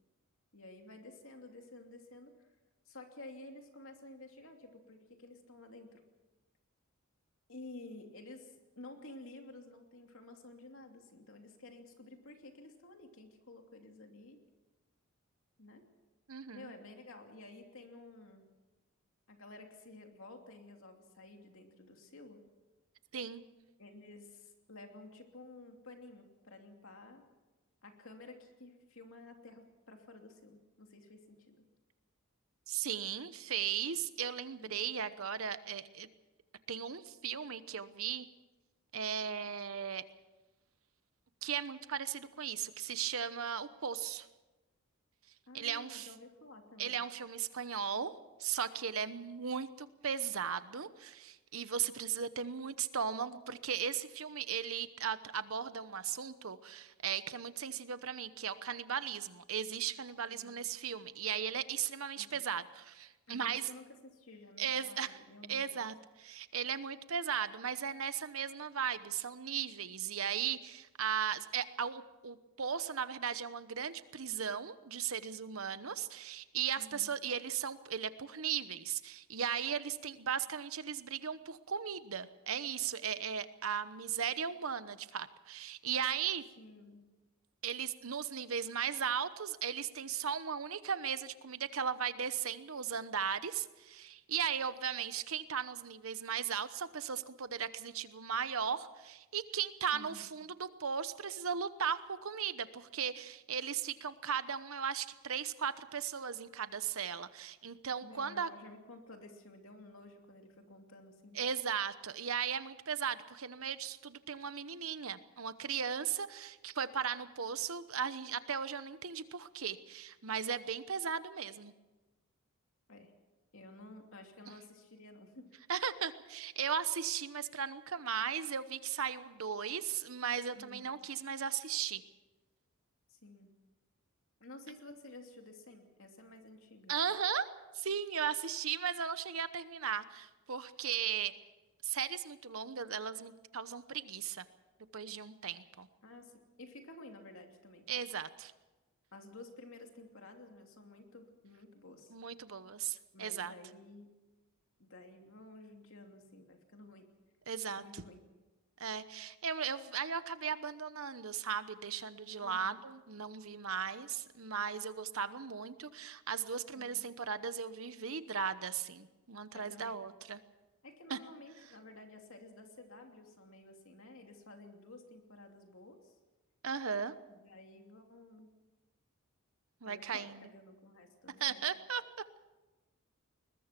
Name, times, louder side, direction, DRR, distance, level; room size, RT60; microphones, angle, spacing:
voice 1, 0.5-2.3 2.9-6.0 7.5-14.4 15.6-15.9 16.5-18.5 19.3-22.4 23.8-27.2 27.8-31.6 34.6-34.8 45.5-47.0 60.3-60.6 62.2-62.4 63.3-65.8 76.8-77.1 86.6-87.0 99.9-100.3 108.0-111.4 122.9-123.1 123.5-125.5 130.5-130.9 133.1-133.5 134.4-136.9 146.0-147.9 149.1-152.1 153.1-154.1 154.8-157.1 157.8-158.2 162.4-162.7 166.7-167.1 169.5-170.0 170.8-176.1 177.3-178.5 179.8-181.6, left 2 dB, 65° left, 3 dB, 2.9 m, -53 dB
voice 2, 16.3-16.7 23.1-23.4 32.7-36.1 36.7-38.3 38.9-40.0 41.4-44.3 45.5-46.1 46.8-48.1 48.4-63.7 64.6-65.2 65.5-86.4 87.6-108.5 111.3-121.7 125.7-132.0 136.9-141.3 141.8-144.4 144.9-145.9 147.9-148.5 152.1-153.5 157.5-158.0 158.8-170.4 171.1-171.2 176.6-177.1 179.8-180.5 181.4-182.0, right 7 dB, 70° right, 13 dB, 1.0 m, -37 dB
21.0 x 21.0 x 6.0 m, 1.1 s
head